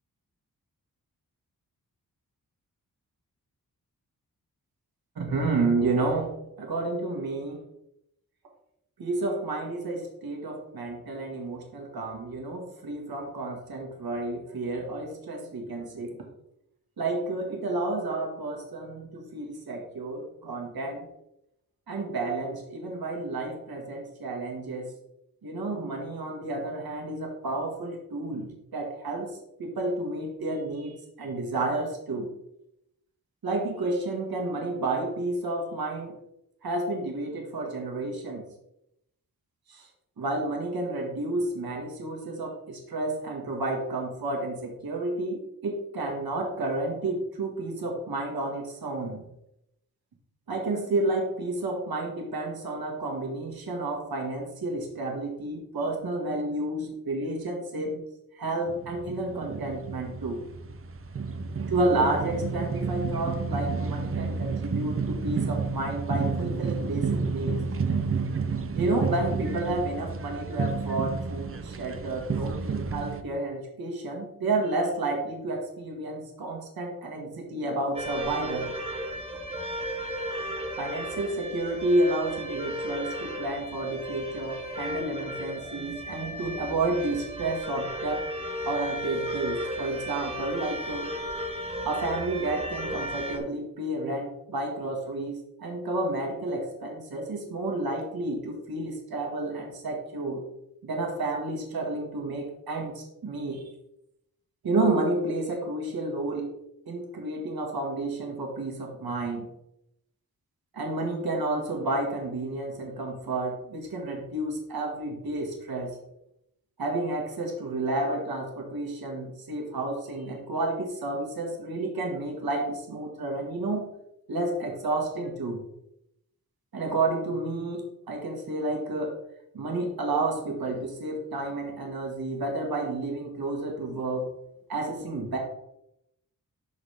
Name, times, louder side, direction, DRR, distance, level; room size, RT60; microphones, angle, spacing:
voice 1, 5.1-7.6 9.0-16.2 17.0-21.1 21.9-24.9 25.4-29.3 29.6-32.3 33.4-36.1 36.6-38.4 39.7-39.9 40.2-49.2 50.5-58.0 58.3-60.4 61.7-67.6 68.7-78.7 80.8-88.3 88.6-91.1 91.8-100.4 100.8-103.7 104.6-106.5 106.9-109.5 110.7-116.0 116.8-123.9 124.3-125.6 126.7-127.8 128.1-129.2 129.5-134.3 134.7-135.4, right 2 dB, 80° right, 1 dB, 1.7 m, -31 dB
sound 1, 58.7-73.2, right 5 dB, 40° right, 0.6 m, -31 dB
sound 2, 78.0-93.4, equal, 15° right, 1.5 m, -35 dB
12.0 x 4.1 x 3.4 m, 0.82 s
wide cardioid pair, 110°, 36 cm